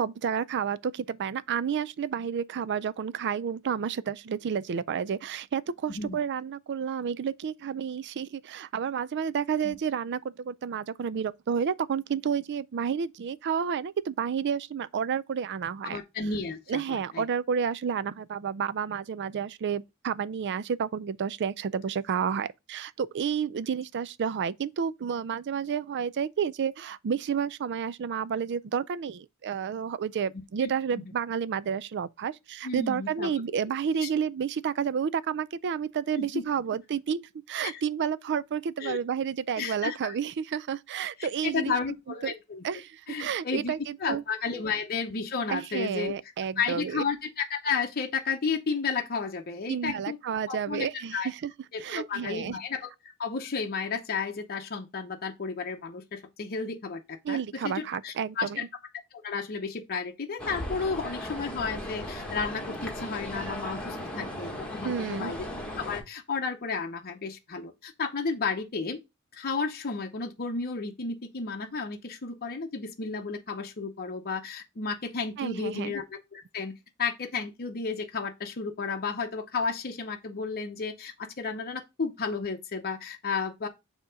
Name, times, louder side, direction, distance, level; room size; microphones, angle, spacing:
voice 1, 0.0-16.0 16.7-41.7 42.2-42.3 42.6-44.2 45.5-47.0 49.7-51.5 51.8-52.6 57.2-58.7 64.8-65.3 75.4-75.9, right 7 dB, 55° right, 0.4 m, -30 dB
voice 2, 15.8-17.2 31.0-31.1 32.6-33.3 34.0-34.1 36.2-36.4 37.6-37.8 38.8-39.0 39.6-40.1 41.2-42.7 43.1-43.7 44.0-46.1 46.6-50.2 50.5-50.9 51.1-51.3 51.7-57.4 57.6-58.6 59.1-65.4 65.8-69.0 69.3-76.7 77.0-83.7, left 5 dB, 45° left, 0.7 m, -32 dB
sound 1, 60.4-66.0, left 1 dB, 5° left, 1.4 m, -37 dB
6.8 x 2.9 x 4.9 m
head